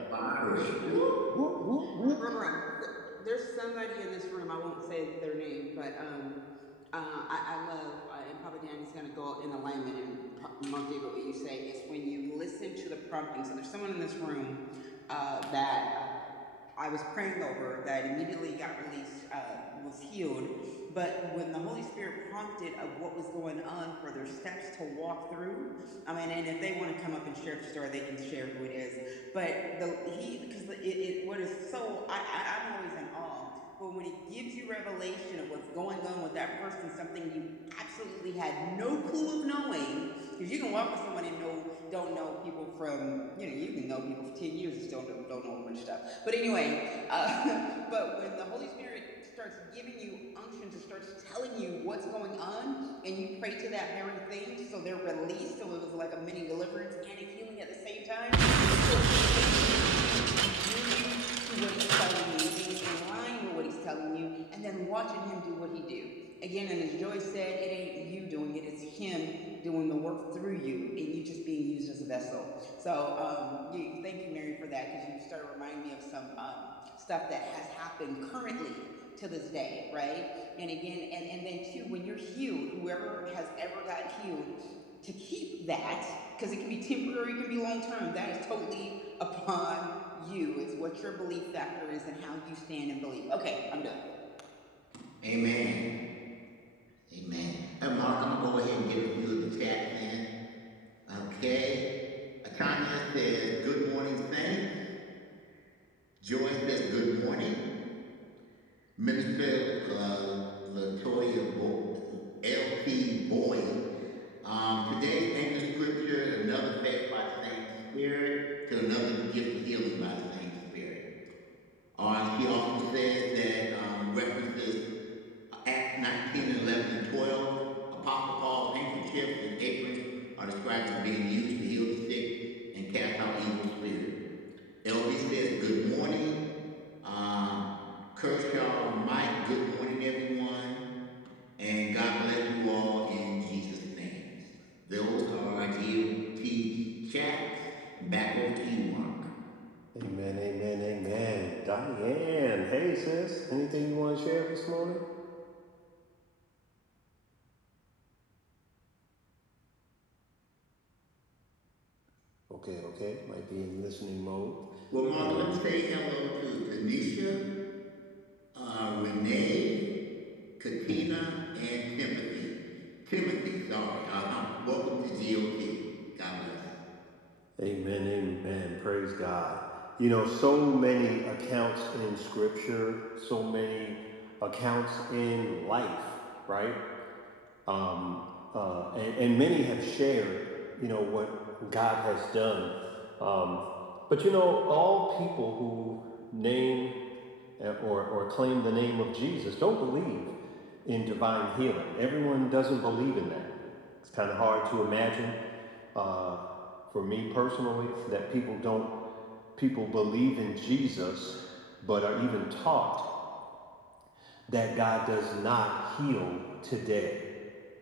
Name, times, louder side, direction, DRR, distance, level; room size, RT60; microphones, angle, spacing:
voice 1, 0.1-1.4 95.2-95.9 97.1-100.2 101.1-101.9 102.5-104.7 106.2-107.7 109.0-110.4 110.7-117.7 117.9-118.4 118.7-121.0 122.0-124.8 125.6-127.7 128.0-130.0 130.4-132.3 132.7-134.1 134.8-136.4 137.0-137.7 138.2-140.8 141.6-144.3 144.8-149.3 164.9-167.5 168.5-169.9 170.6-172.5 173.1-175.8 176.2-176.6, right 1 dB, 80° right, -3 dB, 3.3 m, -32 dB
voice 2, 1.3-2.2 149.9-155.0 162.5-164.6 165.2-165.6 177.6-179.6 180.0-186.1 186.5-186.8 187.7-188.2 188.5-190.4 190.8-191.3 191.6-192.7 193.2-193.6 194.1-196.0 196.3-197.0 197.6-200.2 200.9-203.5 204.1-205.3 205.9-206.4 206.9-208.9 209.6-212.9 214.2-217.2, right 1 dB, 20° right, 2 dB, 0.6 m, -31 dB
voice 3, 2.2-2.9 3.2-6.4 6.9-16.3 16.8-33.5 33.8-37.4 37.7-49.0 49.4-66.1 66.4-69.3 69.6-76.7 77.1-78.9 79.2-84.8 85.0-88.9 89.2-94.0, equal, ahead, -3 dB, 1.6 m, -38 dB
Explosion, 58.3-63.1, right 5 dB, 65° right, 0.6 m, -28 dB
16.0 x 7.7 x 7.5 m, 2.4 s
head